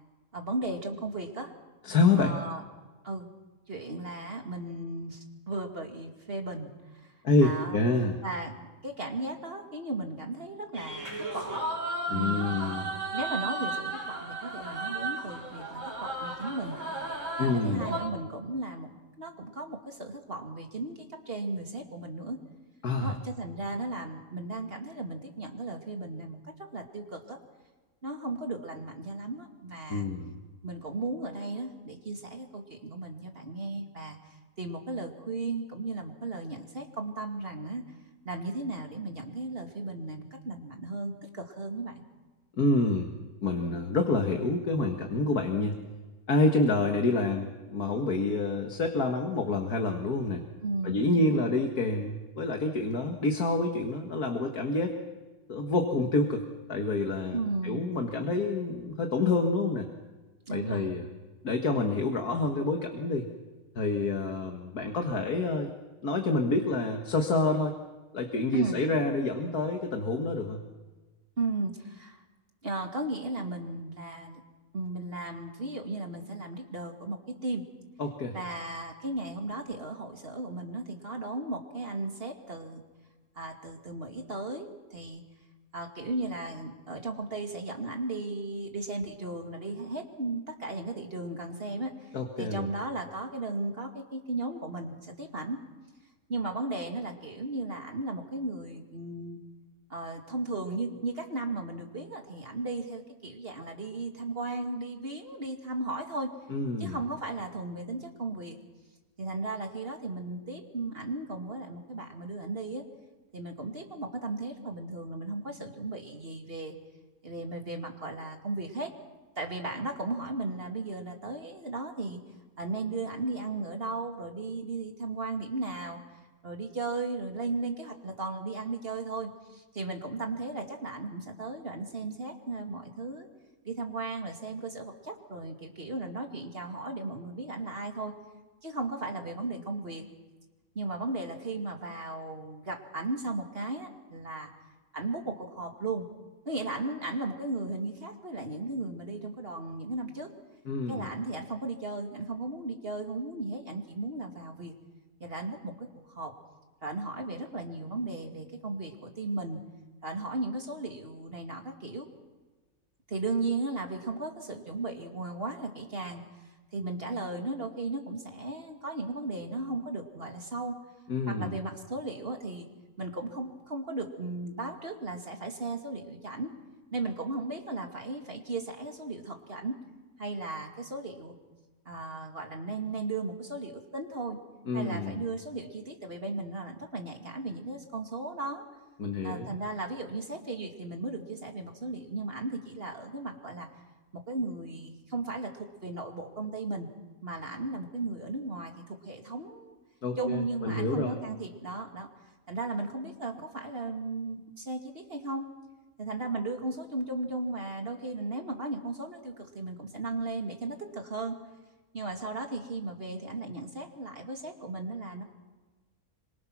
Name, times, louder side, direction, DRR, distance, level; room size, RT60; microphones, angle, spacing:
voice 1, 0.3-1.5 2.2-2.6 3.0-3.3 3.7-7.1 7.4-7.8 8.2-11.6 12.1-12.5 13.1-16.8 17.4-22.4 23.0-27.4 28.0-30.1 30.6-34.2 34.6-37.8 38.2-42.0 50.6-51.5 57.3-57.9 60.5-60.9 68.5-68.9 71.4-72.2 72.6-74.4 74.7-77.6 78.3-82.8 83.4-85.2 85.7-91.9 92.4-95.6 96.3-99.4 99.9-106.3 106.8-108.6 109.2-112.8 113.3-116.8 117.2-118.9 119.4-122.2 122.6-126.0 126.4-133.3 133.6-138.1 138.6-140.0 140.7-144.5 144.9-146.1 146.5-150.3 150.9-154.7 155.2-156.3 156.8-159.6 160.0-162.1 163.1-166.2 166.7-170.8 171.3-172.7 173.0-176.5 176.9-179.7 180.2-181.3 181.9-184.4 184.7-188.6 189.2-193.7 194.1-196.9 197.2-199.7 200.2-202.1 202.5-205.4 206.0-211.4 211.9-215.2, right 2 dB, 40° right, 3 dB, 2.7 m, -35 dB
voice 2, 1.8-2.4 7.2-8.2 12.1-13.0 17.4-17.9 22.8-23.2 29.9-30.4 42.6-43.1 43.4-45.8 46.3-50.4 50.8-55.0 55.5-56.4 56.7-59.9 60.5-61.1 61.4-63.3 63.8-65.7 66.0-67.8 68.1-70.6 78.0-78.4 92.1-92.7 106.5-107.0 150.7-151.1 171.1-171.6 184.7-185.2 189.0-189.5 200.0-201.2, left 3 dB, 85° left, 3 dB, 2.2 m, -28 dB
sound 1, 10.7-18.1, right 2 dB, 55° right, 5.1 m, -34 dB
26.5 x 24.5 x 6.1 m, 1.3 s
omnidirectional pair, 1.6 m